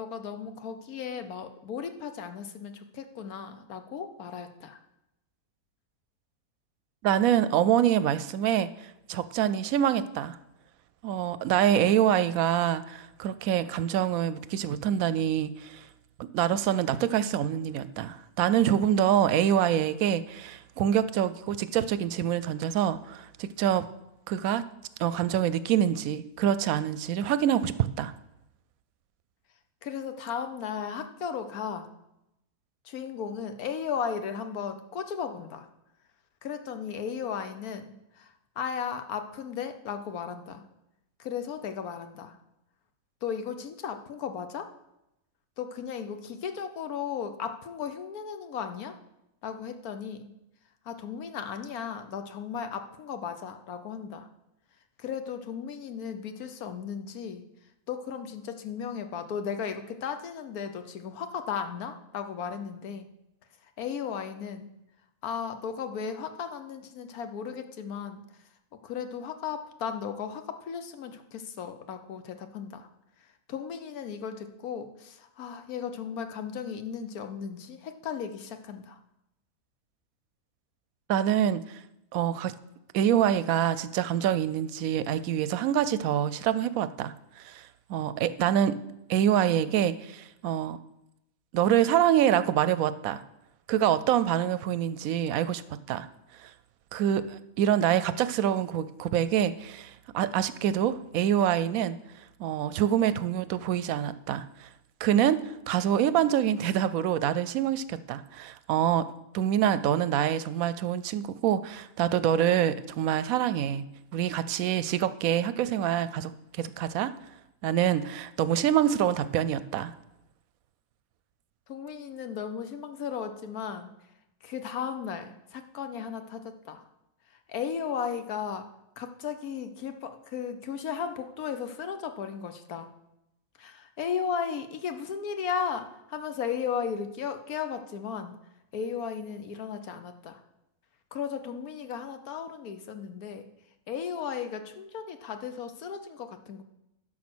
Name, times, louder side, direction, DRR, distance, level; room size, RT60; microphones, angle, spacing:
voice 1, 0.0-4.8 29.8-31.9 32.8-35.7 36.4-40.6 41.2-42.4 43.2-44.7 45.6-49.0 49.4-50.3 50.8-54.3 55.0-57.4 57.9-63.1 63.8-64.7 65.2-68.2 68.8-72.9 73.5-79.0 121.7-123.9 124.4-126.8 127.5-128.7 129.0-132.9 133.6-138.4 138.7-140.4 141.1-143.5 143.9-146.6, left 7 dB, 75° left, 8 dB, 1.3 m, -35 dB
voice 2, 7.0-8.7 9.1-10.4 11.0-15.9 16.2-23.9 24.3-24.7 25.0-28.1 81.1-81.8 82.1-82.5 82.9-88.8 89.1-90.8 91.5-93.2 93.7-95.6 95.9-96.1 96.4-96.5 96.9-102.0 102.4-104.7 105.0-109.1 109.3-113.8 114.1-116.3 116.6-117.1 117.6-119.9, right 10 dB, 70° right, 15 dB, 0.9 m, -26 dB
11.0 x 6.2 x 6.1 m, 0.88 s
omnidirectional pair, 1.6 m